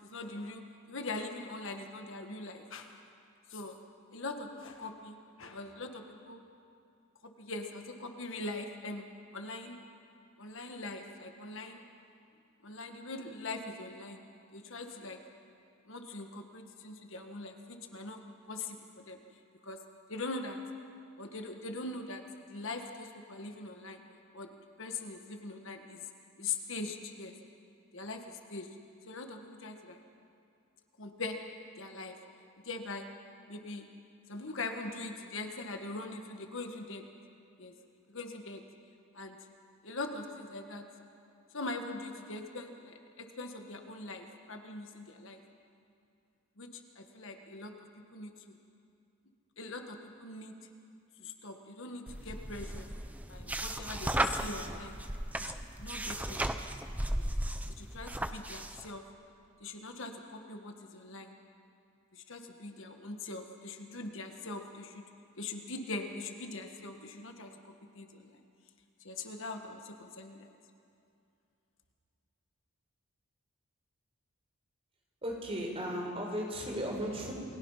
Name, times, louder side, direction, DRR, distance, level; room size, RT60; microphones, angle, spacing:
voice 1, 0.0-0.6 0.9-2.9 3.5-3.8 4.1-6.4 7.4-9.1 9.3-9.8 10.4-11.8 12.6-14.2 14.5-15.2 15.9-18.2 18.5-19.2 19.6-19.8 20.1-20.6 21.2-22.2 22.5-24.0 24.3-24.5 24.8-26.0 26.4-27.3 27.9-28.7 29.0-30.0 31.0-31.4 31.8-32.1 32.6-33.1 33.5-33.9 34.3-37.0 37.6-37.7 38.1-38.6 39.1-39.4 39.8-40.9 41.5-45.4 46.6-46.7 46.9-47.7 48.1-48.6 49.6-50.5 51.2-52.9 53.3-55.0 55.4-56.6 57.1-57.3 57.8-59.0 59.6-61.3 62.1-65.0 65.4-68.4 69.0-70.5, left 3 dB, 60° left, 4 dB, 1.6 m, -42 dB
sound 1, 52.1-58.9, right 1 dB, 5° right, 0.7 m, -35 dB
voice 2, 75.2-77.3, equal, 25° right, 0 dB, 4.2 m, -35 dB
29.0 x 21.5 x 5.7 m, 2.6 s
head